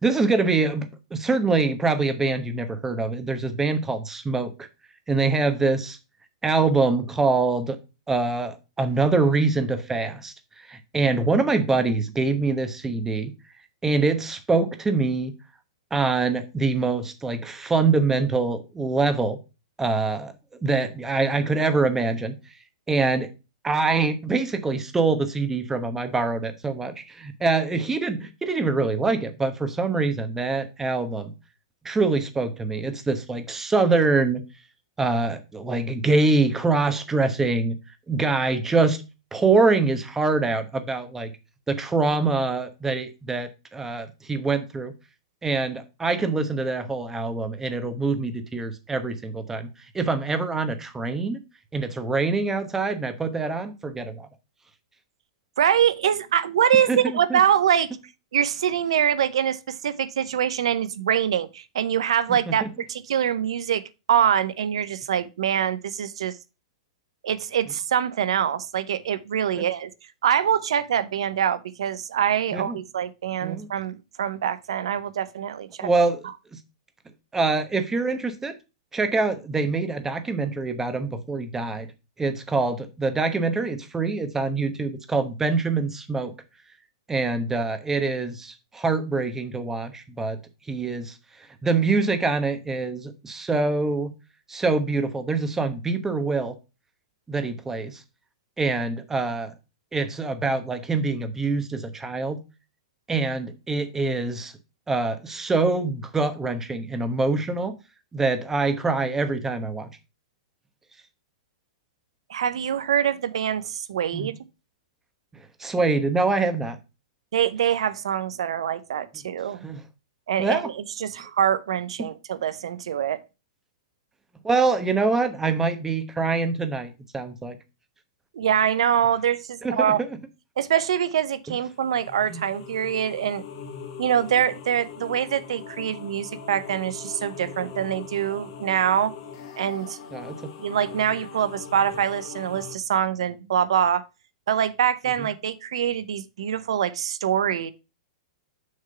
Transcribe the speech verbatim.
This is going to be a, certainly probably a band you've never heard of. There's this band called Smoke, and they have this album called uh, Another Reason to Fast. And one of my buddies gave me this C D, and it spoke to me on the most like fundamental level uh, that I, I could ever imagine. And I basically stole the C D from him. I borrowed it so much. Uh, he didn't he didn't even really like it, but for some reason that album truly spoke to me. It's this like Southern, uh, like gay cross-dressing guy just pouring his heart out about like the trauma that he, that uh, he went through. And I can listen to that whole album and it'll move me to tears every single time. If I'm ever on a train and it's raining outside and I put that on, forget about it. Right? Is what is it about like you're sitting there like in a specific situation and it's raining and you have like that particular music on and you're just like, man, this is just, it's it's something else. Like it, it really is. I will check that band out because I yeah. always like bands yeah. from from back then. I will definitely check well, it out. Uh, if you're interested, check out, they made a documentary about him before he died. It's called, the documentary, it's free, it's on YouTube. It's called Benjamin Smoke. And uh, it is heartbreaking to watch, but he is, the music on it is so, so beautiful. There's a song, Beeper Will, that he plays. And uh, it's about like him being abused as a child. And it is uh, so gut-wrenching and emotional that I cry every time I watch it. Have you heard of the band Suede? Suede? No, I have not. They they have songs that are like that too. And, yeah. and it's just heart-wrenching to listen to it. Well, you know what? I might be crying tonight, it sounds like. Yeah, I know. There's just, well, especially because it came from like our time period, and you know, they're they're the way that they created music back then is just so different than they do now. And no, it's a... like now you pull up a Spotify list and a list of songs and blah blah. But like back then, mm-hmm. like they created these beautiful like story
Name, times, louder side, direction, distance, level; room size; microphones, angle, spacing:
voice 1, 0.0-4.5 5.1-6.0 6.4-7.8 8.1-13.3 13.8-15.3 15.9-19.4 19.8-20.3 20.6-22.4 22.9-23.3 23.6-31.3 31.8-34.4 35.0-37.8 38.1-39.0 39.3-41.3 41.7-44.9 45.4-49.7 49.9-51.4 51.7-54.3 56.9-57.4 62.3-62.7 69.6-69.7 72.5-72.8 73.4-73.7 75.8-76.2 77.3-78.5 78.9-81.9 82.2-86.3 87.1-90.4 90.7-91.1 91.6-94.1 94.5-96.5 97.3-98.0 98.6-99.5 99.9-102.4 103.1-104.5 104.9-107.7 108.1-109.9 114.1-114.3 115.6-116.8 119.6-119.8 120.4-120.7 122.0-122.1 124.4-127.6 129.6-130.1 132.3-132.4 140.1-140.4, right 3 dB, 10° right, 1.0 m, -24 dB
voice 2, 55.6-58.0 58.3-63.8 64.1-66.4 67.2-69.9 70.2-75.9 112.3-114.4 117.3-119.6 120.3-123.2 128.3-130.0 130.6-133.4 134.0-139.1 139.6-140.0 140.6-144.0 144.5-147.7, right 9 dB, 75° right, 0.7 m, -24 dB
sound 1, 131.7-142.8, left 6 dB, 55° left, 1.4 m, -40 dB
6.5 x 3.7 x 5.5 m
hypercardioid pair, 115°, 3 cm